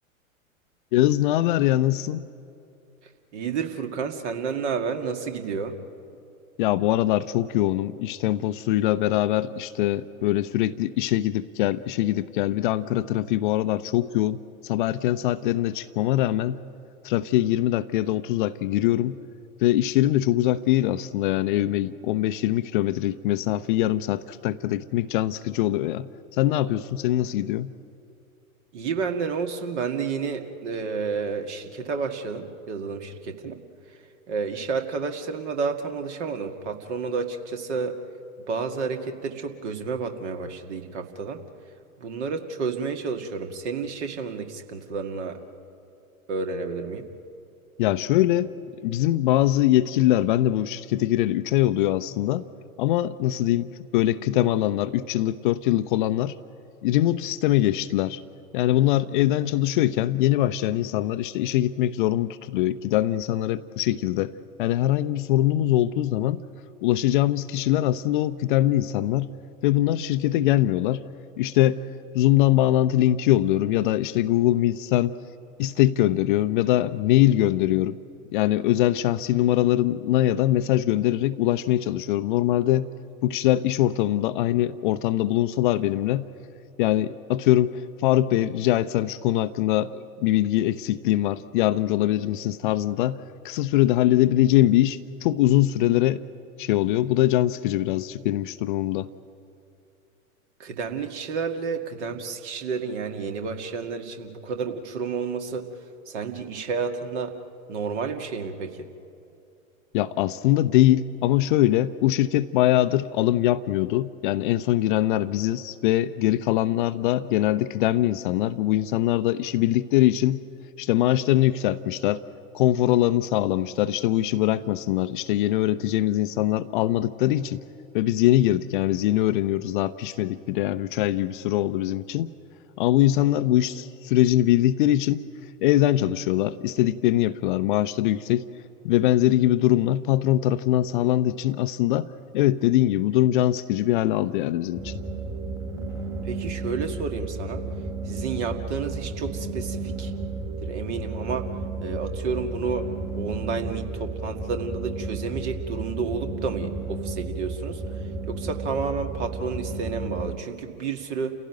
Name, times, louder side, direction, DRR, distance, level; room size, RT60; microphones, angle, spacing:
voice 1, 0.9-2.2 6.6-16.6 17.0-19.2 19.6-27.7 47.8-48.5 48.8-52.4 52.8-56.4 56.8-58.2 58.5-64.3 64.6-66.4 66.8-69.3 69.6-71.0 71.4-71.8 72.1-75.1 75.6-78.0 78.3-82.9 83.2-86.3 86.8-96.2 96.6-99.1 109.9-120.4 120.8-122.2 122.5-127.6 127.9-132.3 132.8-135.2 135.6-138.5 138.8-142.1 142.3-145.0, left 14 dB, 35° left, 12 dB, 0.6 m, -22 dB
voice 2, 3.3-5.8 28.7-33.6 34.3-38.0 38.5-41.4 42.0-45.4 46.3-47.1 100.6-105.7 106.1-107.3 107.7-108.9 146.2-147.6 148.1-150.1 150.6-151.5 151.8-152.9 153.2-157.8 158.3-161.3, right 5 dB, 55° right, 6 dB, 2.1 m, -30 dB
sound 1, 144.8-160.4, right 3 dB, 5° right, 1.9 m, -33 dB
29.5 x 16.0 x 9.0 m, 2.6 s
figure-of-eight pair, 100°, 42 cm